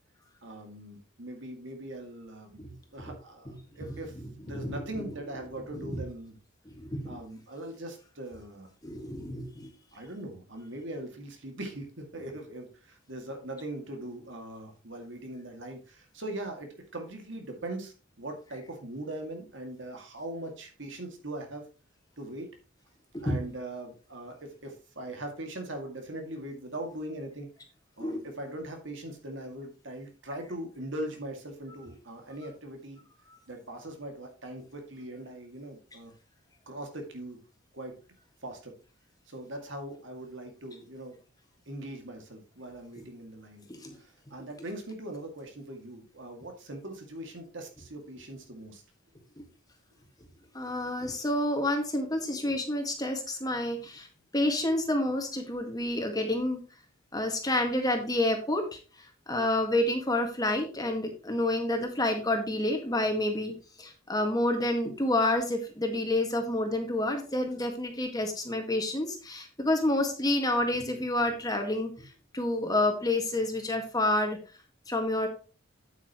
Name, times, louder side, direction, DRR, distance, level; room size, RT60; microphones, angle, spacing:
voice 1, 0.4-2.6 2.9-6.4 7.1-8.7 9.9-21.7 22.2-22.5 23.2-27.5 28.0-33.0 33.5-36.1 36.7-37.4 37.7-38.0 38.4-38.7 39.3-41.2 41.7-43.6 43.9-48.8, right 1 dB, 65° right, 3 dB, 2.3 m, -41 dB
voice 2, 2.6-3.1 3.5-3.6 4.5-4.8 5.7-6.0 6.7-7.2 8.8-9.7 23.1-23.4 28.0-28.2 43.7-44.0 49.4-49.5 50.5-54.1 54.3-56.6 57.1-74.4 74.9-75.3, left 1 dB, 20° left, 4 dB, 1.7 m, -29 dB
8.8 x 8.4 x 3.0 m, 0.35 s
head